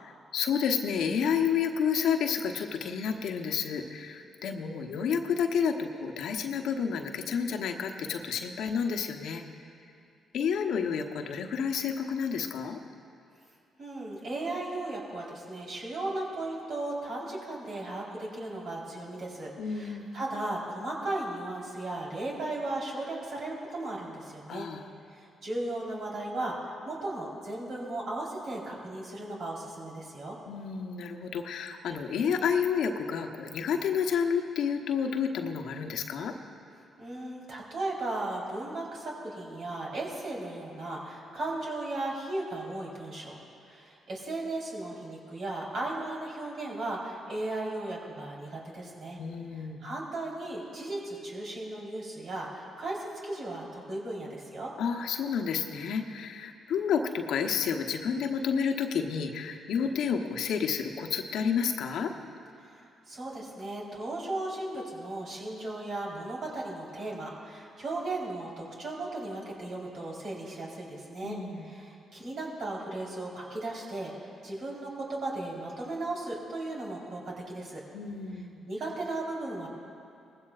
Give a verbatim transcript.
そうですね。エーアイ 要約サービスがちょっと気になってるんです。でも、要約だけだとこう大事な部分が抜けちゃうんじゃないかってちょっと心配なんですよね。エーアイ の要約はどれぐらい正確なんですか？うん、エーアイ 要約はですね、主要なポイントを短時間で把握できるのが強みです。うーん。ただ、細かいニュアンスや例外は省略されることもあるんですよね。ああ、重要な話題は元の全文も合わせて確認するのがおすすめですよ。うーん、なるほど。あの、エーアイ 要約がこう苦手なジャンルっていうと、どういったものがあるんですか？うーん、例えば文学作品やエッセイのような感情や比喩が多い文章、エスエヌエス の皮肉や曖昧な表現は エーアイ 要約が苦手ですうね。ーん。反対に事実中心のニュースや解説記事は得意分野ですよ。ああ、そうなんですね。文学とかエッセイを自分でまとめるときに、要点をこう整理するコツってありますか？そうですね。登場人物の心情や物語のテーマ、表現の特徴ごとに分けて読むと整理しやすいですね。うん。気になったフレーズを書き出して自分の言葉でまとめ直すというのも効果的です。うん。苦手な部分は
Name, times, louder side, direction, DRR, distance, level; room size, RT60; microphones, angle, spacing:
voice 1, 0.0-9.4 10.3-12.8 19.6-20.1 24.5-24.9 30.5-36.3 49.2-49.8 54.8-62.1 71.2-71.7 77.9-78.7, left 6 dB, 70° left, 5 dB, 0.9 m, -30 dB
voice 2, 13.8-24.7 25.1-30.4 37.0-43.4 43.6-49.2 49.5-54.7 62.6-62.8 63.1-71.4 71.7-77.8 78.7-79.7, right 2 dB, 65° right, -4 dB, 3.8 m, -36 dB
19.5 x 15.5 x 2.4 m, 2.5 s
hypercardioid pair, 50°, 0 cm